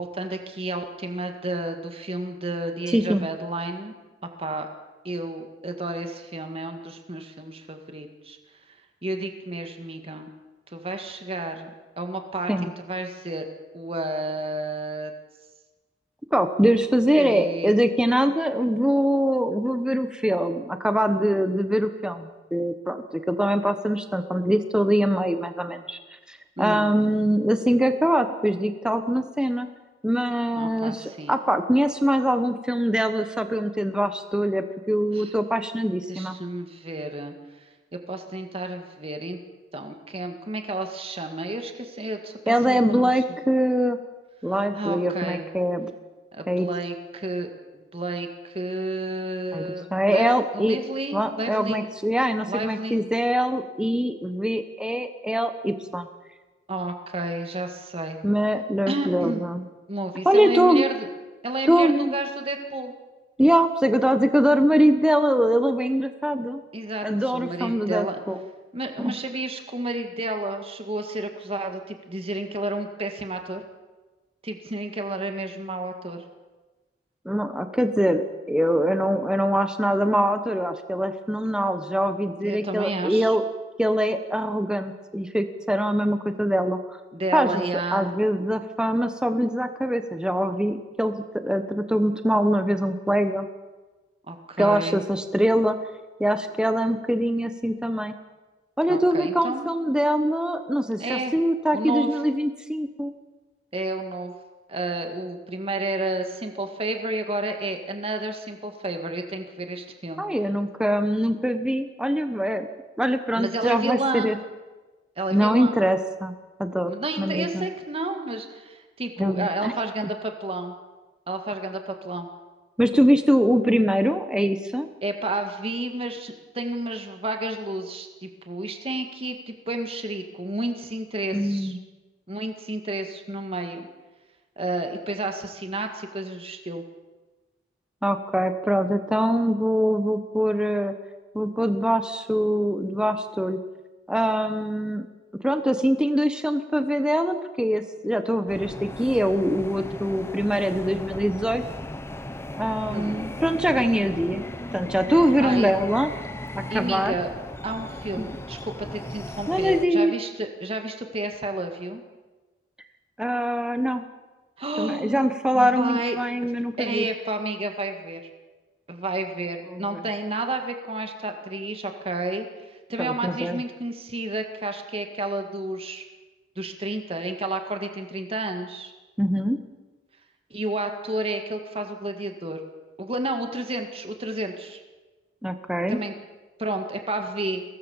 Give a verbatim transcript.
Voltando aqui ao tema da do filme de The Sim, Age of sim. Adeline, opá, eu adoro esse filme, é um dos meus filmes favoritos. E eu digo-te mesmo, amiga, tu vais chegar a uma parte em que Sim. tu vais dizer: "What?" Pá, o que podemos fazer é, eu E daqui a nada vou, vou ver o filme, acabar de, de ver o filme. E pronto, aquilo também passa no instante, como te disse, estou ali a meio, mais ou menos. hum, Ahm, assim que acabar, depois digo-te alguma cena. opá, Mas, ah sim. pá, conheces mais algum filme dela só para eu meter debaixo de olho? É porque eu estou apaixonadíssima. Deixa-me ver. Eu posso tentar ver então, que é- como é que ela se chama? Eu esqueci, eu sou Ela péssima é com nomes. Blake Ah, Lively, ou ok. como é que é? A É isso. Blake, Blake, É isso. Não é Liv, L I, Lively, é como é que se Lively, yeah, eu não sei como é que se diz, Lively. L I V E L Y. Ok, já sei. Maravilhosa. Movies, Olha, ela é a mulher, de- estou. ela é a mulher do Estou. gajo do Deadpool. Yeah, por isso é que eu estava a dizer que eu adoro o marido dela, ele é bem engraçado. Exato, o Adoro o filme marido do dela. Deadpool. Mas, mas sabias que o marido dela chegou a ser acusado, tipo, de dizerem que ele era um péssimo ator? Tipo, dizerem que ele era mesmo mau ator. Não, quer dizer, eu, eu, não, eu não acho nada mau ator, eu acho que ele é fenomenal. Já ouvi dizer Eu é que ele, também acho. ele- que ele é arrogante e foi que disseram a mesma coisa dela. Pá, Dela, às e vezes, às a. vezes a fama sobe-lhes à cabeça. Já ouvi que ele tra- tratou muito mal uma vez um colega, Ok, porque ele acha-se a estrela e acho que ela é um bocadinho assim também. Olha, eu estou a ok. ver cá um Então, filme dela, não sei se já saiu, está é o aqui novo. dois mil e vinte e cinco. É o novo. Ah, o primeiro era Simple Favor e agora é Another Simple Favor. Eu tenho que ver este filme. Ai, eu nunca, nunca vi. Olha, é- olha, Mas pronto, ela é já vai ser vilã. este. Ela é Não vilã. interessa, adoro, Não, inter- eu sei maravilhoso. que não, mas tipo, Eu vi. ela faz ganda papelão. Ela faz ganda papelão. Mas tu viste o, o primeiro, é isso? É pá, vi, mas tenho umas vagas luzes. Tipo, isto tem aqui, tipo, é mexerico, muitos interesses. Hum. Muitos interesses no meio. Ah, e depois há assassinatos e coisas do estilo. Ok, pronto, então vou, vou pôr, eh, vou pôr debaixo, debaixo do olho. Ahm, pronto, assim tenho dois filmes para ver dela, porque esse, já estou a ver este aqui, é o, o outro, o primeiro é de dois mil e dezoito. Ahm, pronto, já ganhei o dia. Portanto, já estou a ver um Ai, dela, a e acabar. amiga, há um filme, desculpa ter que te Não, não interromper. Já diz. viste, já viste o P S I Love You? Ah, não, também, já me falaram muito Vai, bem, mas nunca vi. epá, amiga, vai ver. Vai ver. Não Ok, tem nada a ver com esta atriz, ok? Também é uma pronto, atriz muito ok. conhecida, que acho que é aquela dos, dos trinta, em que ela acorda e tem trinta anos. Uhum. E o ator é aquele que faz o Gladiador. O, gla- não, o trezentos, o trezentos. Ok. Também, pronto, é para ver.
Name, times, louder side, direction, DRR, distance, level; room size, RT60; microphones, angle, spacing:
voice 1, 0.0-3.9 4.4-4.7 5.0-8.4 9.0-10.3 10.7-11.7 12.0-13.5 13.7-15.1 17.2-17.7 26.6-26.9 30.6-31.4 35.1-35.3 36.1-37.3 37.9-39.4 39.7-43.2 44.7-45.5 46.3-47.5 47.9-51.9 52.5-53.0 56.7-58.2 58.9-59.6 59.9-61.1 61.4-62.9 66.7-67.1 67.3-68.2 68.7-73.6 74.4-76.2 82.4-83.3 87.1-88.1 94.2-95.0 98.9-99.7 101.0-101.3 101.7-102.1 103.7-104.3 104.7-110.2 113.4-114.3 115.2-115.8 116.9-120.8 121.3-122.3 125.0-131.8 132.3-133.9 134.6-136.8 152.9-153.3 155.4-155.7 156.7-157.3 157.6-162.0 164.6-165.3 165.5-166.5 166.8-168.2 168.9-176.0 176.6-178.9 180.5-182.6 183.0-184.8 185.9-186.1 186.6-187.6, right 2 dB, 30° right, 6 dB, 1.9 m, -31 dB
voice 2, 2.9-3.3 12.5-12.7 16.3-26.0 26.3-29.7 30.0-36.4 42.5-44.0 44.4-45.9 46.5-46.7 49.5-50.8 51.1-56.1 58.2-59.6 60.2-60.8 61.6-62.1 63.4-66.6 67.0-68.4 69.0-69.1 77.2-83.4 83.8-87.0 87.3-93.5 94.6-95.8 96.2-98.1 98.8-103.1 110.2-112.7 113.0-114.4 115.3-116.9 117.2-117.6 119.2-119.7 122.8-124.9 131.3-131.8 138.0-140.9 141.3-143.6 144.1-145.1 145.4-151.6 152.5-154.5 154.7-156.1 156.5-157.1 158.2-158.3 159.5-160.1 163.2-164.0 164.8-167.1 169.7-170.0 173.0-173.6 179.2-179.6 185.4-186.0, equal, 5° right, 8 dB, 1.1 m, -23 dB
sound 1, 148.5-159.9, left 1 dB, 15° left, 0.7 m, -37 dB
23.0 x 17.5 x 7.2 m, 1.2 s
head